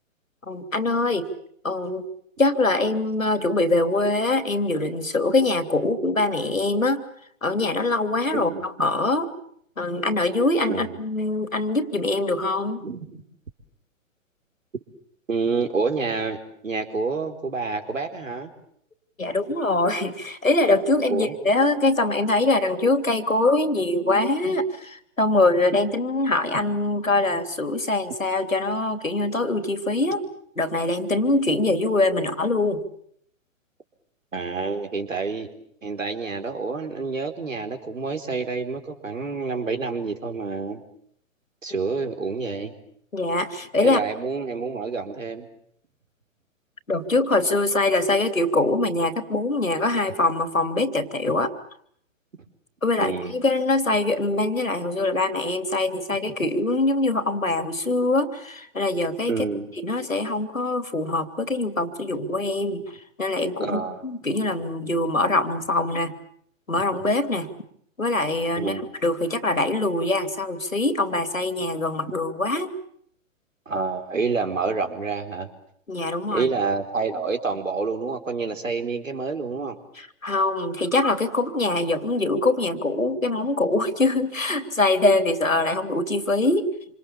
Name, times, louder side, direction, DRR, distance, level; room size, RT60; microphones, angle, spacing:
voice 1, 0.5-1.3 1.6-2.1 2.4-7.0 7.4-9.3 9.8-12.8 19.2-30.2 30.6-32.8 43.1-44.0 46.9-51.5 52.8-59.3 59.8-66.1 66.7-67.5 68.0-68.7 69.0-72.7 75.9-76.5 80.0-86.7, left 2 dB, 85° left, 10 dB, 3.1 m, -23 dB
voice 2, 8.3-8.7 10.7-10.9 12.8-13.2 15.3-16.4 16.6-18.5 21.1-21.4 34.3-35.5 35.8-40.8 41.6-42.7 43.8-45.5 53.0-53.3 59.3-59.7 63.6-64.0 68.6-68.8 73.7-75.5 76.3-79.8, right 4 dB, 75° right, 7 dB, 4.4 m, -28 dB
28.0 x 27.0 x 7.3 m, 0.67 s
figure-of-eight pair, 120°, 39 cm